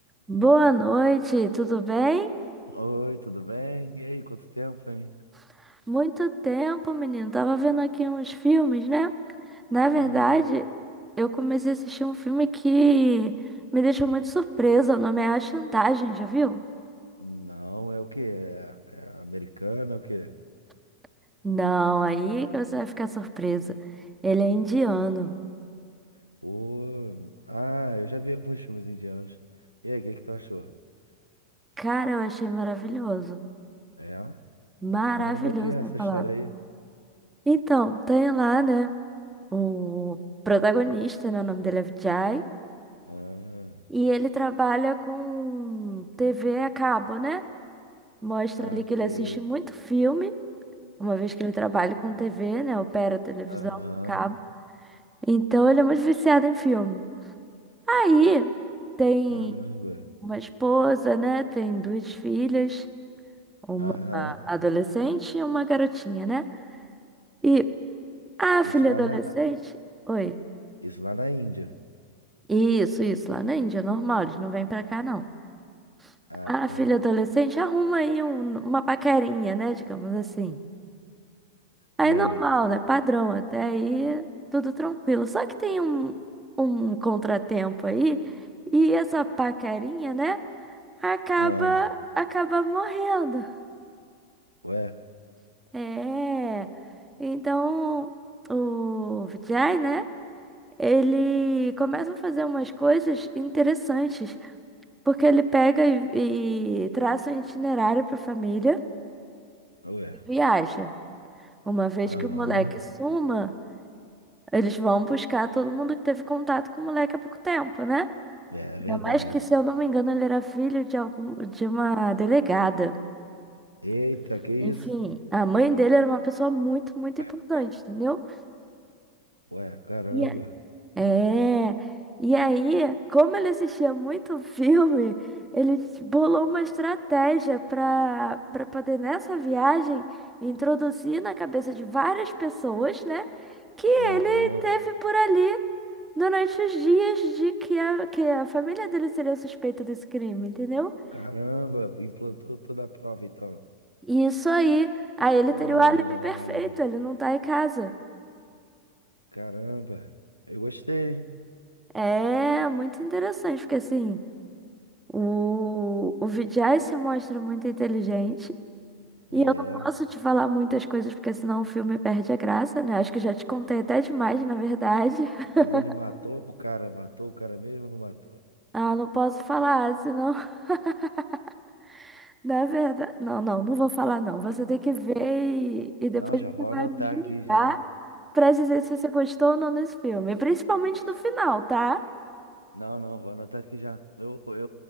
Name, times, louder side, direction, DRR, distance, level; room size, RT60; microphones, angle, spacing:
voice 1, 0.3-2.4 5.9-9.2 9.7-10.7 11.2-13.4 13.7-16.6 21.4-23.8 24.2-25.3 31.8-33.4 34.8-36.3 37.5-38.9 39.5-42.4 43.9-47.5 48.2-50.3 51.0-53.8 54.1-54.4 55.2-57.0 57.9-58.5 59.0-59.6 60.2-62.8 63.7-66.4 67.4-67.7 68.4-69.6 70.1-70.4 72.5-75.2 76.5-80.6 82.0-84.3 84.5-86.1 86.6-90.4 91.0-91.9 92.2-93.5 95.7-96.7 97.2-98.1 98.5-100.1 100.8-104.5 105.0-108.8 110.3-110.9 111.7-112.7 113.0-113.5 114.5-118.1 118.9-123.0 124.6-128.2 130.1-130.4 131.0-131.9 132.2-135.2 135.5-140.0 140.4-143.3 143.8-145.7 146.2-151.0 154.0-154.9 155.2-157.9 161.9-164.2 165.1-168.6 169.3-175.8 178.7-181.3 181.9-186.4 186.7-187.2 187.5-187.8 188.3-192.0, right 2 dB, 10° right, 10 dB, 1.3 m, -24 dB
voice 2, 2.7-5.1 9.9-10.4 17.2-20.3 26.4-29.4 29.8-30.7 34.0-34.4 35.2-36.5 43.1-43.8 48.6-49.4 53.5-54.2 59.3-60.1 63.8-64.4 68.6-69.2 70.8-71.7 76.3-76.9 82.0-82.4 91.4-91.8 94.6-95.0 109.8-110.2 112.0-112.7 118.5-119.4 123.8-124.9 127.2-127.7 129.5-130.5 144.0-144.7 151.1-153.6 155.5-156.8 159.3-160.1 160.5-161.3 169.3-169.9 175.6-178.4 186.2-187.8 192.7-194.7, equal, 90° right, 11 dB, 0.7 m, -33 dB
21.0 x 19.5 x 9.8 m, 2.3 s
figure-of-eight pair, 90°, 0 cm